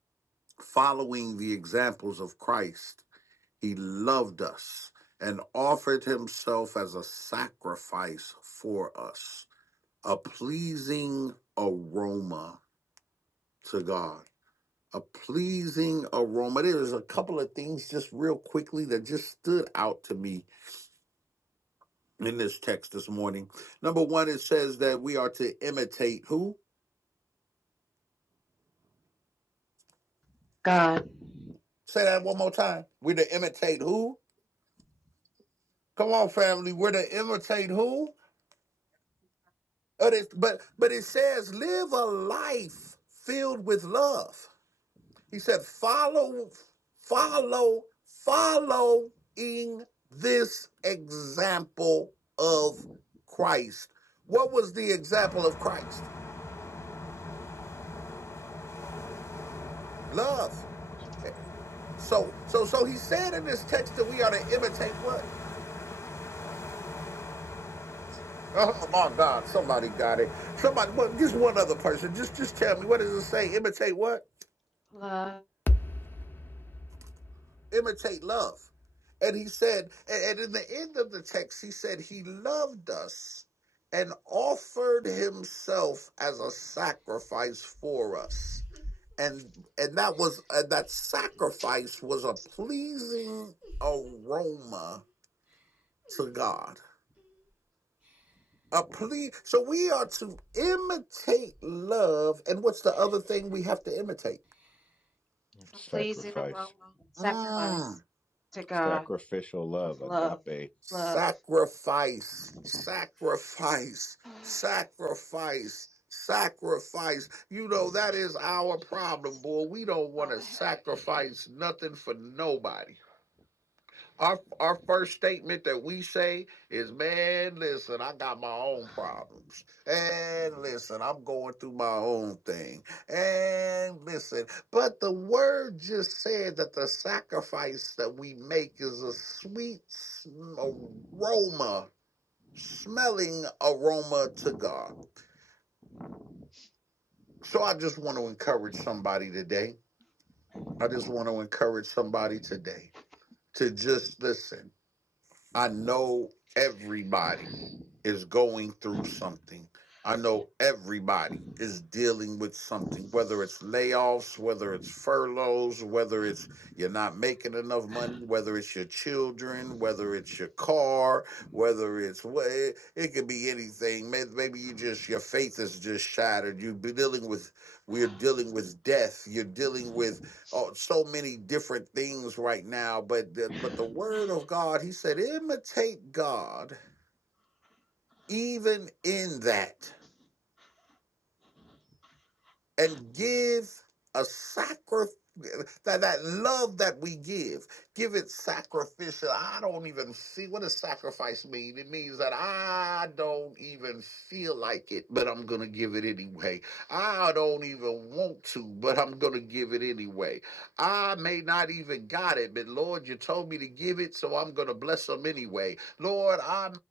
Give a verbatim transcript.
following the examples of Christ, he loved us and offered himself as a sacrifice for us, a pleasing aroma to God. A pleasing aroma. There's a couple of things just real quickly that just stood out to me in this text this morning. Number one, it says that we are to imitate who? God. Say that one more time. We're to imitate who? Come on, family. We're to imitate who? But it, but, but it says live a life filled with love. He said, follow, follow, following this example of Christ. What was the example of Christ? Love. So, so, so he said in this text that we are to imitate what? Oh my God, somebody got it. Somebody, well, just one other person. Just, just tell me, what does it say? Imitate what? Love. Imitate love. And he said, and in the end of the text, he said he loved us and offered himself as a sacrifice for us. And and that was uh, that sacrifice was a pleasing aroma to God. A ple- so we are to imitate love. And what's the other thing we have to imitate? Pleasing aroma. Sacrifice mm. to God. Sacrificial love. Love. Agape. Love. Sacrifice. Sacrifice. Sacrifice. Sacrifice. You know, that is our problem, boy. We don't want to sacrifice nothing for nobody. Our our first statement that we say is, man, listen, I got my own problems. And listen, I'm going through my own thing. And listen, but the word just said that the sacrifice that we make is a sweet aroma, smelling aroma to God. So I just want to encourage somebody today. I just want to encourage somebody today to just listen. I know everybody is going through something. I know everybody is dealing with something, whether it's layoffs, whether it's furloughs, whether it's you're not making enough money, whether it's your children, whether it's your car, whether it's what it, it could be anything. Maybe, maybe you just your faith is just shattered. You're dealing with we're dealing with death. You're dealing with oh, so many different things right now. But the, but the word of God, he said, imitate God. Even in that, and give a sacrifice, that, that love that we give, give it sacrificial. I don't even see, what does sacrifice mean? It means that I don't even feel like it, but I'm going to give it anyway. I don't even want to, but I'm going to give it anyway. I may not even got it, but Lord, you told me to give it, so I'm going to bless them anyway. Lord, I'm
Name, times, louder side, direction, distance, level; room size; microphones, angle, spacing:
voice 1, 0.6-2.9 3.6-4.9 5.2-9.4 10.0-12.6 13.6-14.2 14.9-20.9 22.2-26.5 31.9-34.1 36.0-38.1 40.0-42.7 43.3-44.5 45.3-46.6 47.1-47.8 48.2-49.1 49.4-49.8 50.1-52.1 52.4-52.8 53.3-53.9 54.3-56.0 60.1-60.6 61.2-61.3 62.0-65.2 68.5-74.2 77.7-78.5 79.2-83.4 83.9-88.6 89.2-89.5 89.8-93.5 93.8-95.0 96.1-96.9 98.7-104.4 107.2-108.0 110.9-114.1 114.4-123.0 123.9-129.2 129.5-141.9 142.6-144.9 147.4-149.7 150.8-152.9 153.5-154.7 155.5-156.3 156.6-157.7 158.0-186.9 188.3-190.0 192.8-193.8 194.1-195.1 195.4-216.8, right 3 dB, 75° right, 0.4 m, -30 dB
voice 2, 30.6-31.5 52.8-52.9 66.1-66.3 74.9-75.4 105.9-106.7 107.1-107.8 108.5-109.0 110.0-110.4 110.9-111.2 112.5-112.8 114.2-114.6 120.2-120.6 128.9-129.1 140.6-141.2 142.5-142.8 144.4-144.6 145.9-146.7 150.5-151.1 155.8-155.9 157.2-157.9 158.9-159.3 159.9-160.1 161.3-161.4 162.8-163.0 164.8-164.9 166.2-166.3 167.9-168.2 169.6-169.8 177.9-178.1 179.9-180.0 180.5-180.6 183.5-184.3 192.8-192.9, equal, ahead, 0.9 m, -34 dB
sound 1, 55.1-73.6, left 2 dB, 60° left, 1.0 m, -41 dB
sound 2, 75.7-79.9, left 1 dB, 40° left, 0.8 m, -33 dB
sound 3, 86.9-89.6 90.1-92.7 93.1-94.3 94.8-95.1 95.4-96.7 97.1-97.5 98.0-98.6 99.1-101.0 101.4-104.1 104.4-105.1, equal, 25° right, 1.5 m, -47 dB
voice 3, 105.5-106.7 108.8-110.7, left 1 dB, 25° left, 0.3 m, -36 dB
3.0 x 2.1 x 3.4 m
wide cardioid pair, 60°, 5 cm